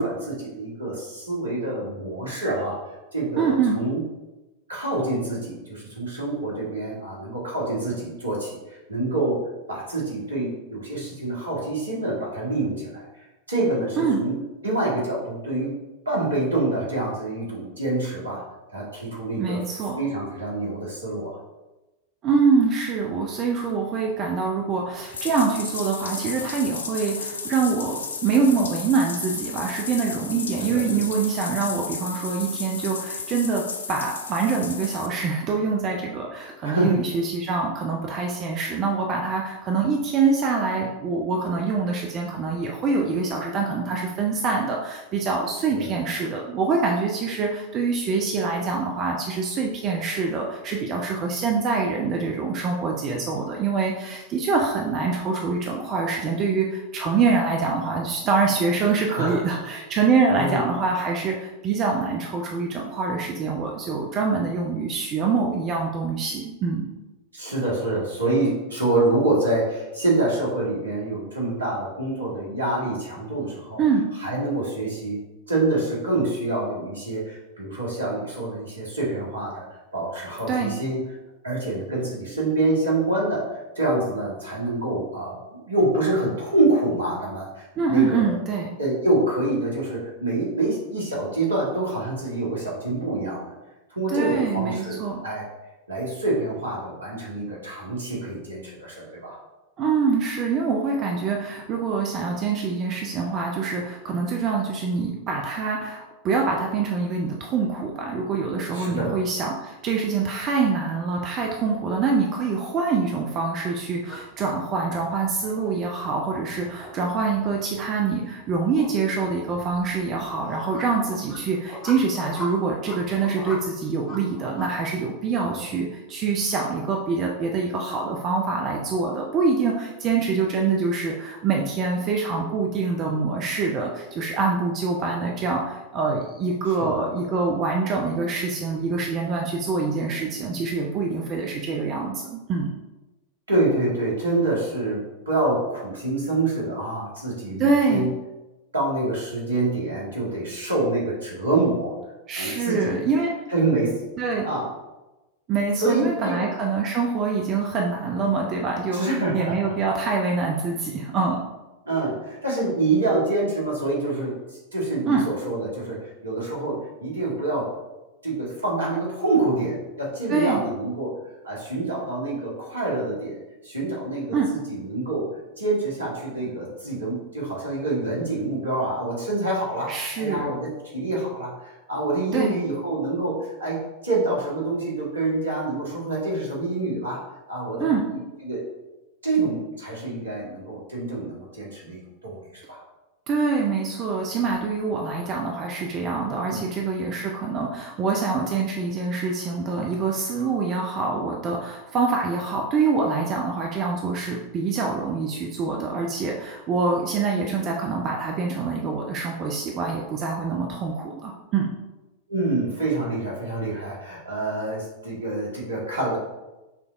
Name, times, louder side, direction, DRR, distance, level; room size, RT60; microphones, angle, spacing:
voice 1, 0.0-2.8 3.1-4.0 4.7-8.5 8.9-9.4 9.7-13.0 13.5-14.3 14.6-15.7 16.0-18.4 18.7-19.6 19.9-21.4 30.7-30.8 36.6-36.9 45.7-45.9 59.1-59.4 60.3-60.6 67.3-73.8 74.2-75.2 75.5-79.6 79.9-81.0 81.4-83.4 83.7-88.3 88.8-93.4 93.9-95.0 95.2-95.5 95.9-99.4 108.7-109.2 125.5-125.6 136.8-137.1 143.5-148.1 148.7-151.9 152.3-153.0 153.5-154.0 154.4-154.7 155.8-156.5 158.9-159.7 161.8-164.4 164.7-167.7 168.2-171.1 171.4-173.4 173.6-175.3 175.6-187.2 187.5-188.6 189.2-192.8 196.5-196.6 212.3-216.2, right 2 dB, 75° right, -4 dB, 1.5 m, -26 dB
voice 2, 3.4-3.8 14.0-14.2 19.4-20.0 22.2-66.9 73.8-74.1 80.5-80.8 87.8-88.7 94.1-95.2 99.8-142.7 147.6-148.1 152.3-153.3 154.2-154.5 155.5-159.0 159.3-161.4 165.1-165.2 170.3-170.6 174.3-174.5 179.9-180.5 182.3-182.5 187.8-188.1 193.3-211.7, right 4 dB, 35° right, 0 dB, 0.6 m, -25 dB
Bathtub (filling or washing), 25.0-35.1, left 5 dB, 70° left, 0.4 m, -34 dB
sound 1, 114.1-124.8, left 1 dB, 25° left, 1.0 m, -40 dB
5.9 x 3.4 x 2.5 m, 1.0 s
figure-of-eight pair, 90°, 0 cm